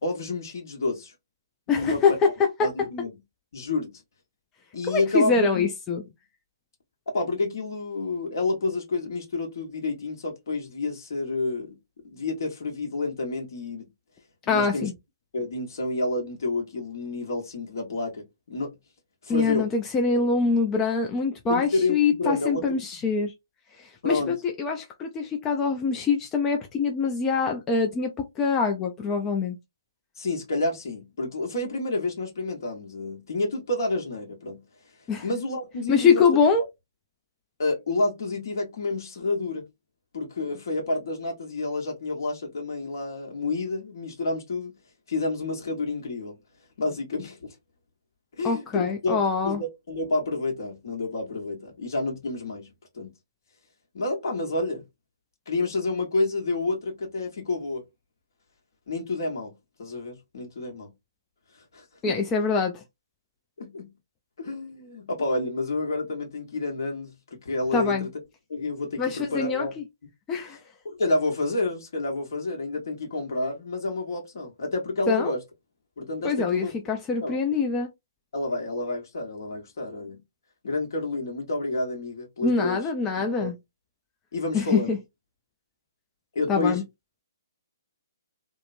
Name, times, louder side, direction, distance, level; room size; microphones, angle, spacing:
voice 1, 0.0-1.1 1.7-2.0 2.6-3.1 3.5-4.0 4.7-5.7 7.1-11.8 12.0-13.9 14.5-14.9 15.3-18.8 19.2-19.7 21.5-22.9 24.0-24.3 30.2-34.6 35.2-36.3 37.6-39.6 40.1-44.7 45.1-46.4 46.8-47.6 48.4-49.2 49.4-53.1 53.9-54.8 55.5-57.8 58.9-60.9 61.7-62.1 63.6-63.9 64.4-68.1 68.5-69.7 70.8-75.4 76.0-76.7 77.2-77.4 78.3-80.2 80.6-82.8 83.2-83.5 84.3-84.9 86.3-86.8, left 2 dB, 60° left, 1.2 m, -29 dB
voice 2, 1.7-2.1 4.9-6.0 14.5-14.9 19.3-23.3 23.8-29.6 35.1-35.2 35.9-36.6 48.4-49.6 62.0-62.8 67.7-68.1 69.0-69.7 70.3-70.6 75.1-75.3 76.2-77.9 82.4-83.5 84.5-85.0 86.5-86.8, left 5 dB, 15° left, 0.4 m, -24 dB
2.9 x 2.1 x 2.6 m
figure-of-eight pair, 135°, 2 cm